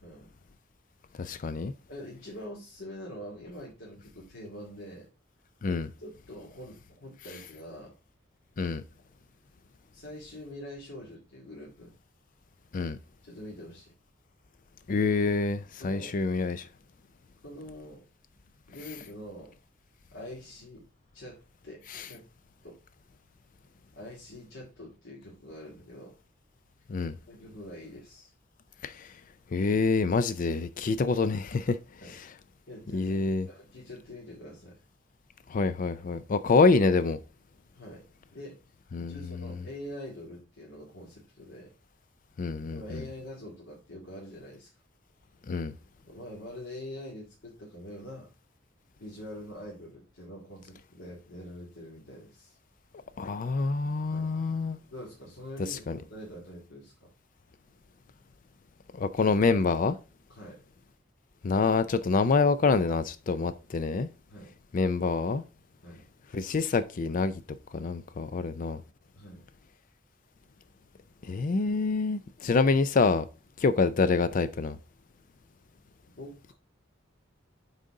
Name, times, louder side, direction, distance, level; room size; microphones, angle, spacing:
voice 1, 1.2-1.7 5.6-5.9 8.6-8.8 12.7-13.0 14.9-16.6 21.9-22.0 26.9-27.1 28.8-29.1 29.5-31.8 32.9-33.5 35.5-37.2 38.9-39.2 42.4-43.0 45.5-45.7 53.2-54.8 55.7-56.0 58.9-60.0 61.4-64.1 64.7-65.4 66.3-67.3 67.7-68.8 71.3-73.2 73.6-74.8, left 4 dB, 45° left, 0.4 m, -26 dB
voice 2, 1.9-5.1 5.6-7.9 8.6-8.8 9.9-12.0 13.2-13.9 15.8-16.2 17.4-18.0 18.7-19.5 20.1-20.9 21.1-22.3 22.6-22.8 23.9-26.2 27.3-28.3 32.0-32.2 32.7-34.8 37.7-38.0 38.3-38.6 39.0-41.7 42.7-44.7 46.1-48.3 49.0-52.6 54.1-54.3 54.9-57.1 60.3-60.6 64.3-64.5 65.8-66.1 69.1-69.5 76.2-76.5, left 1 dB, 90° left, 2.1 m, -45 dB
8.9 x 4.1 x 3.7 m
head